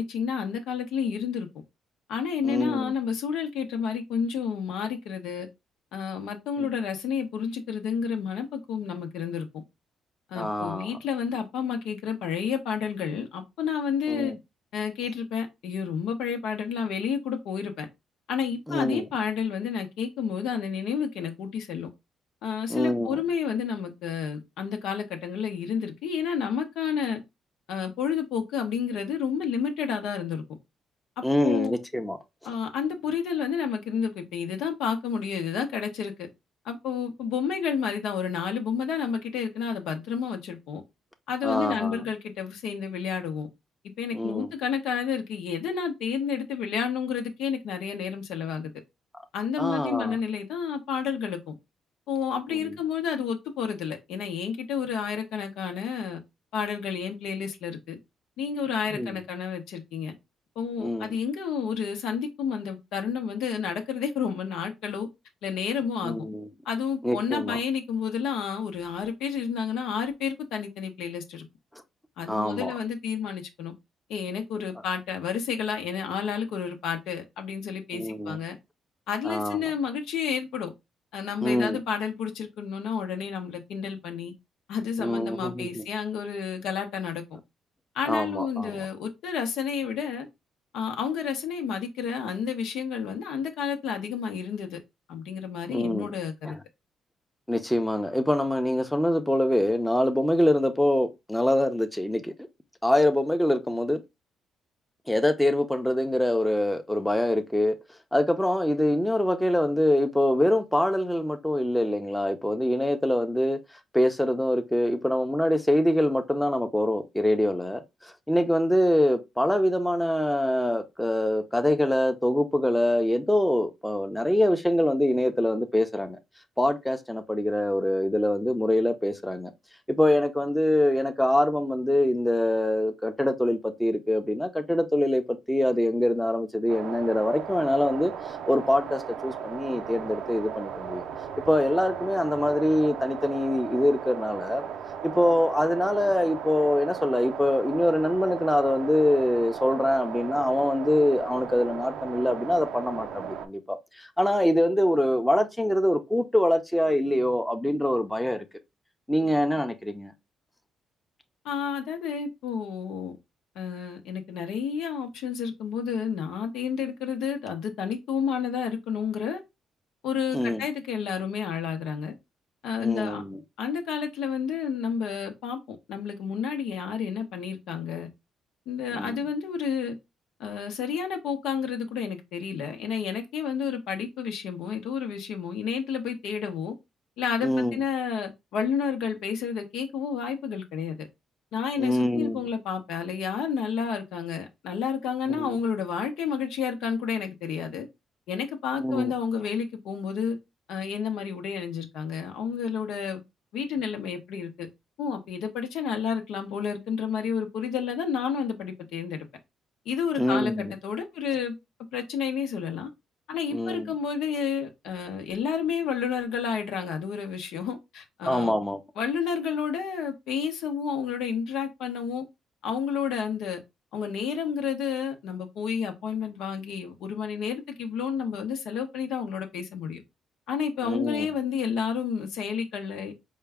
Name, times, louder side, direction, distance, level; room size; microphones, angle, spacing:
voice 1, 0.0-1.5 2.1-5.5 5.9-9.6 10.3-14.3 14.7-17.9 18.3-21.9 22.4-27.2 27.7-30.4 31.2-31.7 32.4-36.3 36.6-40.8 41.3-43.5 44.0-48.7 49.3-51.5 52.1-56.2 56.5-58.0 58.4-60.1 60.6-65.1 65.4-66.2 66.6-71.4 72.2-73.7 74.1-78.6 79.1-80.7 81.1-84.3 84.7-87.2 87.9-90.3 90.7-94.8 95.1-96.6 161.4-163.1 163.6-169.4 170.0-172.1 172.6-173.2 173.6-178.1 178.7-180.0 180.4-186.7 187.2-191.1 191.5-197.9 198.3-200.4 200.7-203.2 203.5-204.7 205.0-209.2 209.9-211.5 211.9-212.9 213.3-218.5 219.0-222.2 222.6-223.6 223.9-230.0 230.5-233.1, left 7 dB, 90° left, 0.8 m, -30 dB
voice 2, 2.4-2.9 6.6-6.7 10.4-10.9 14.1-14.4 18.7-19.0 22.7-23.2 31.2-32.2 41.4-42.0 44.1-44.5 49.6-50.2 52.6-52.8 58.9-59.1 60.8-61.2 66.0-66.5 67.0-67.6 72.3-72.7 77.9-78.4 79.2-79.7 81.4-81.8 85.0-85.9 88.1-88.8 95.7-96.1 97.5-102.3 102.8-104.0 105.1-107.8 108.1-113.6 113.9-126.2 126.6-129.5 129.9-138.1 138.5-141.0 141.5-144.6 145.0-158.5 159.1-160.1 170.3-170.6 172.8-173.4 178.9-179.2 187.4-187.8 191.8-192.4 195.3-195.6 198.8-199.1 210.2-210.7 213.5-213.9 218.2-218.8 230.8-231.3, left 1 dB, 5° left, 0.6 m, -24 dB
sound 1, 136.7-153.5, right 8 dB, 80° right, 0.4 m, -36 dB
4.6 x 2.2 x 3.4 m
cardioid pair, 90°, 0 cm